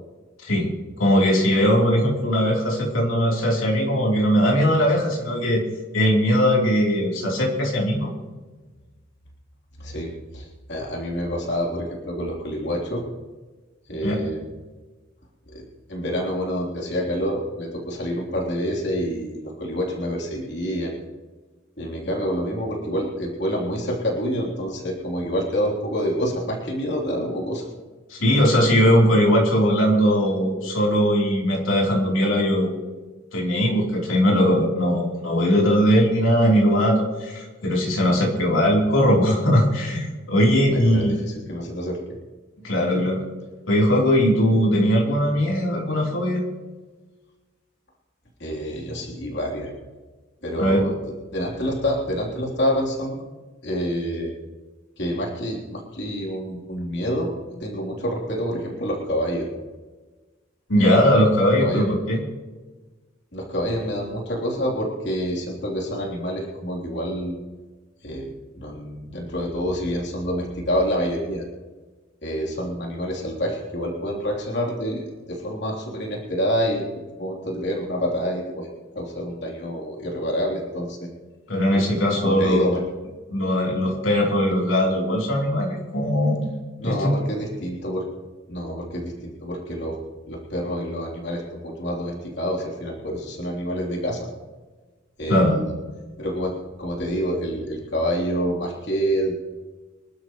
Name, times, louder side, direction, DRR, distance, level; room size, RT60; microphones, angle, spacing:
voice 1, 1.0-5.6 5.9-8.1 14.0-14.2 28.1-32.7 33.3-41.2 42.6-43.2 43.7-46.4 50.6-50.8 60.7-62.2 81.5-82.7 83.3-86.5 86.8-87.1 95.3-95.5, equal, 80° left, -3 dB, 3.6 m, -20 dB
voice 2, 9.8-13.0 13.9-14.4 15.5-15.6 15.9-20.9 21.8-27.7 40.7-42.0 42.9-43.1 48.4-49.7 50.4-50.9 51.3-53.2 53.6-54.3 55.0-59.5 60.8-60.9 61.6-61.9 63.3-67.3 68.0-68.3 68.5-71.4 72.2-75.0 75.3-76.8 77.2-81.1 81.7-81.8 82.2-82.8 86.8-88.1 88.5-90.0 90.3-94.2 95.2-95.7 96.2-99.4, equal, 55° left, -2 dB, 3.5 m, -27 dB
26.0 x 12.5 x 3.1 m, 1.3 s
head